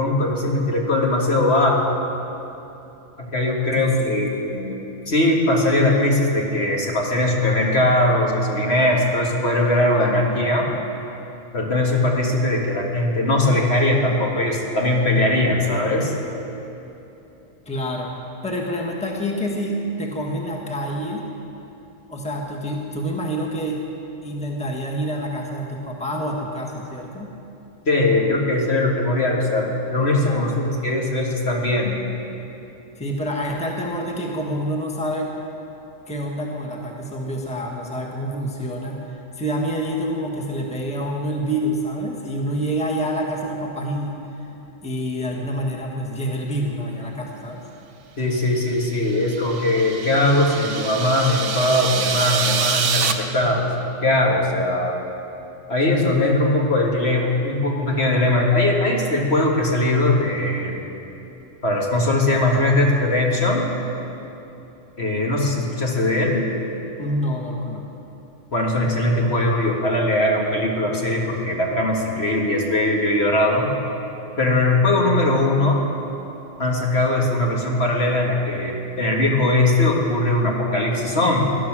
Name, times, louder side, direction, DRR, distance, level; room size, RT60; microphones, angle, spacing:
voice 1, 0.0-2.0 3.2-4.8 5.1-10.7 11.5-16.1 27.9-32.0 48.2-53.7 54.0-55.0 55.7-60.8 61.6-63.6 65.0-66.4 68.5-73.7 74.4-75.8 76.6-81.4, left 1 dB, 55° left, -1 dB, 2.1 m, -20 dB
voice 2, 3.8-4.4 17.6-18.2 18.4-21.3 22.1-23.8 24.2-27.3 30.2-30.6 33.0-35.3 36.1-44.2 44.8-47.6 67.0-67.9, equal, 5° left, -1 dB, 1.5 m, -27 dB
sound 1, 49.0-53.1, right 6 dB, 65° right, 1.2 m, -26 dB
19.0 x 12.0 x 6.1 m, 2.9 s
omnidirectional pair, 1.3 m